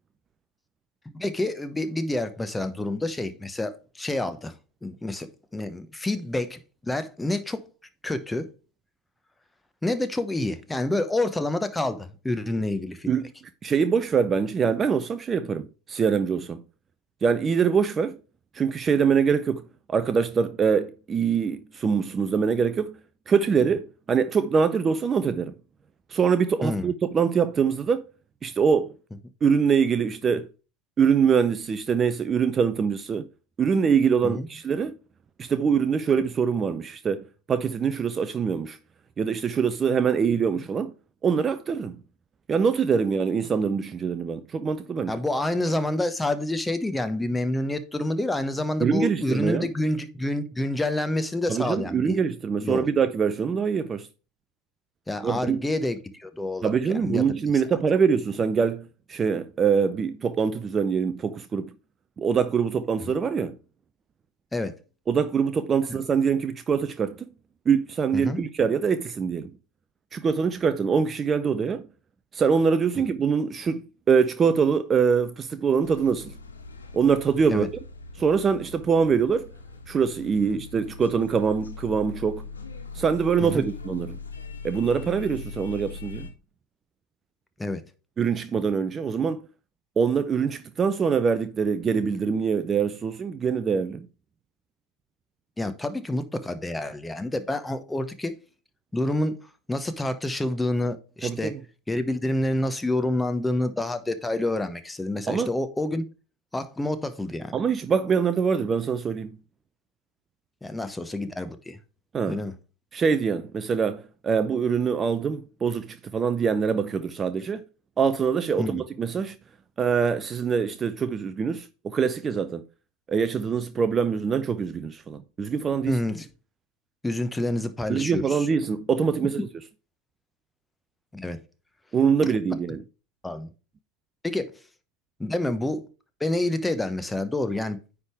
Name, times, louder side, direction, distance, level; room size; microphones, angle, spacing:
voice 1, 1.1-4.5 4.8-7.6 8.0-8.5 9.8-13.1 26.6-26.9 34.2-34.5 40.6-40.7 45.1-52.2 52.6-52.9 55.1-57.3 63.0-63.1 64.5-64.8 65.9-66.0 68.1-68.4 77.5-77.7 83.4-83.7 87.6-87.8 95.6-98.4 98.9-99.4 99.7-101.6 101.9-106.0 106.5-107.5 110.6-111.8 112.3-112.5 118.6-118.8 125.9-126.3 127.0-128.5 129.2-129.3 131.1-131.4 132.2-132.3 133.2-133.5 134.2-134.5 135.2-135.8 136.2-137.8, left 1 dB, 10° left, 1.0 m, -28 dB
voice 2, 13.6-16.6 17.2-18.2 18.5-19.6 19.9-23.0 23.3-25.5 26.1-28.0 28.4-28.9 29.4-30.5 31.0-33.3 33.6-34.9 35.4-38.8 39.2-40.9 41.2-42.0 42.5-45.2 48.8-49.7 51.5-54.1 55.2-55.6 56.6-61.7 62.2-63.6 65.1-67.3 67.7-69.5 70.1-71.8 72.3-76.3 76.9-77.7 78.2-79.5 79.9-82.4 82.9-84.2 84.6-86.3 88.2-89.4 90.0-94.1 101.2-101.6 105.3-105.5 107.5-109.3 112.1-112.4 112.9-117.6 118.0-119.4 119.8-122.6 123.1-126.0 127.9-129.5 131.9-132.8, right 6 dB, 25° right, 0.5 m, -24 dB
sound 1, 75.8-86.3, left 4 dB, 85° left, 1.5 m, -41 dB
9.5 x 3.6 x 4.6 m
figure-of-eight pair, 85°, 0 cm